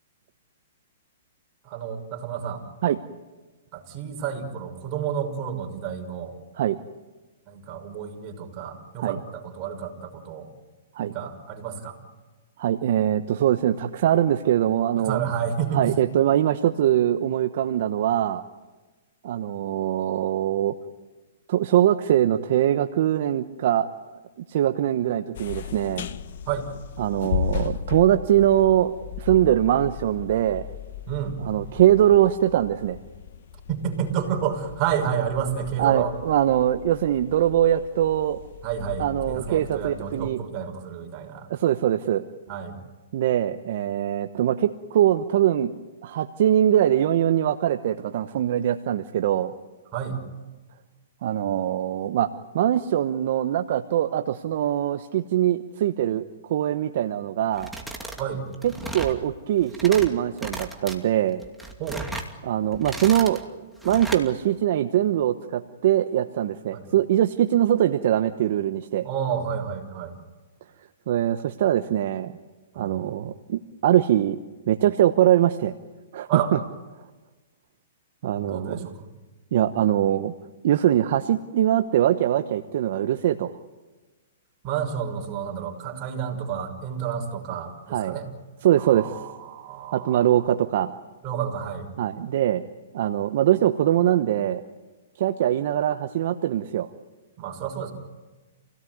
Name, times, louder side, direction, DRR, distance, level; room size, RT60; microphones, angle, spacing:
voice 1, 1.6-2.6 3.7-6.3 7.5-10.5 11.0-12.0 15.0-15.8 26.5-26.7 31.1-31.4 33.7-36.1 38.6-41.5 42.5-42.8 49.9-50.2 58.2-58.5 61.8-62.1 66.7-66.9 69.0-70.2 72.7-73.0 76.3-76.5 78.3-79.1 84.6-88.3 88.8-90.3 91.2-91.9 97.4-97.9, right 8 dB, 35° right, 2 dB, 5.8 m, -30 dB
voice 2, 12.6-15.2 15.7-18.4 19.2-20.7 21.5-23.9 24.5-26.1 27.0-30.7 31.4-33.0 35.8-38.4 39.0-40.4 41.5-42.2 43.1-45.7 46.0-49.5 51.2-52.3 52.5-57.7 58.6-61.4 62.4-63.4 63.8-69.1 71.1-72.3 72.8-74.4 74.7-75.7 76.1-76.6 78.2-78.9 79.5-80.3 80.6-83.5 87.9-88.2 88.6-89.1 89.9-90.9 92.0-92.6 92.9-94.6 95.2-96.9, right 11 dB, 60° right, 9 dB, 1.1 m, -22 dB
sound 1, 25.3-40.3, left 8 dB, 60° left, 1.1 m, -36 dB
sound 2, 57.5-58.2 58.5-59.2 59.6-60.1 60.4-61.0 61.4-62.3 62.7-63.4 63.8-64.2, right 2 dB, 5° right, 2.5 m, -35 dB
28.5 x 18.0 x 9.5 m, 1.2 s
hypercardioid pair, 145°, 0 cm